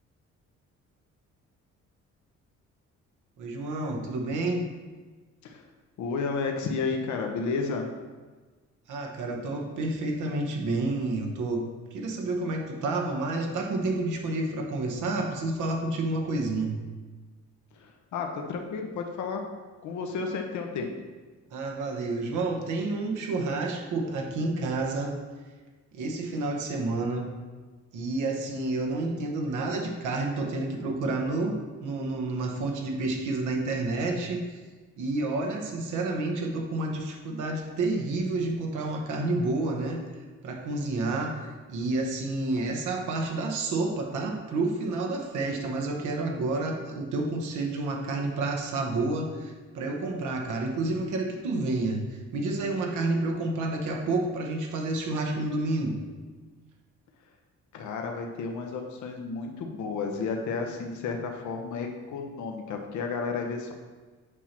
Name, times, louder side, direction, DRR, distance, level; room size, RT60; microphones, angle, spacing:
voice 1, 3.4-4.6 8.9-16.7 21.5-25.2 25.9-27.3 27.9-34.6 35.0-40.0 40.4-56.0, right 2 dB, 80° right, 2 dB, 1.1 m, -29 dB
voice 2, 6.0-7.9 17.7-19.4 19.8-20.9 57.7-63.7, left 4 dB, 75° left, 3 dB, 0.8 m, -32 dB
8.1 x 2.9 x 5.8 m, 1.3 s
cardioid pair, 90°, 30 cm